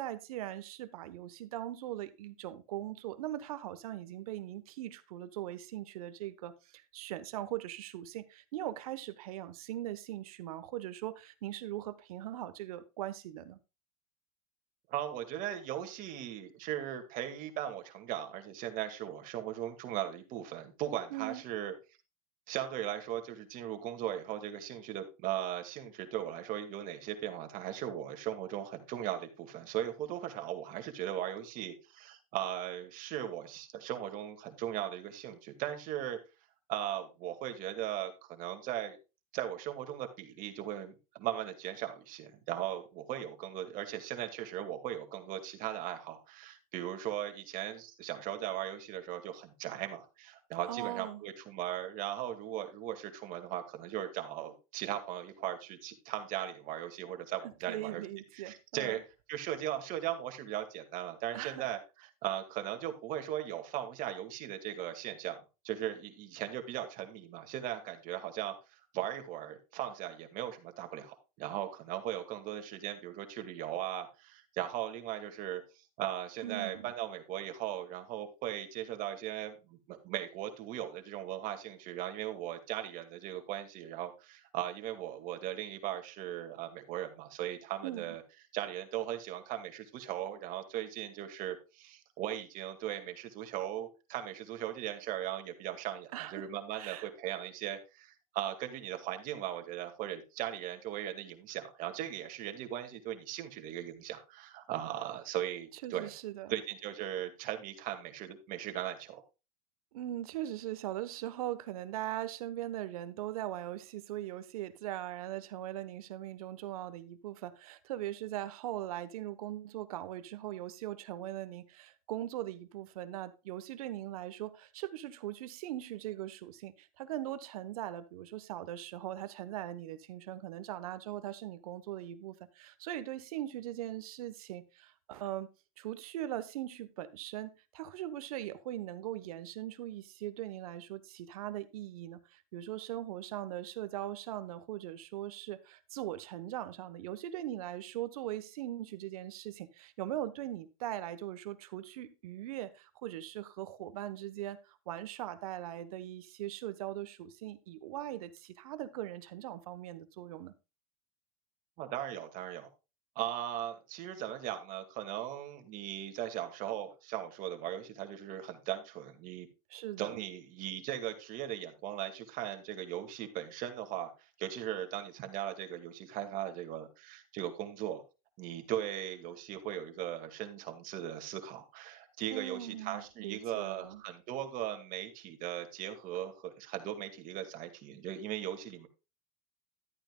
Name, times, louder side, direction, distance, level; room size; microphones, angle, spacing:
voice 1, 0.0-13.6 21.1-21.4 50.7-51.2 57.7-59.0 61.3-61.7 76.4-76.9 87.8-88.1 96.1-96.5 96.7-97.1 105.8-106.6 109.9-135.5 135.8-160.5 169.7-170.2 182.3-184.0, right 13 dB, 80° right, 1.1 m, -40 dB
voice 2, 14.9-21.7 22.5-36.2 36.7-39.0 39.3-58.0 58.3-59.0 59.3-61.8 62.2-75.6 76.0-88.2 88.5-106.1 106.5-109.2 161.8-162.7 163.2-169.5 170.0-174.1 174.4-178.0 178.4-188.9, right 12 dB, 50° right, 2.1 m, -38 dB
13.0 x 9.1 x 2.3 m
supercardioid pair, 125°, 18 cm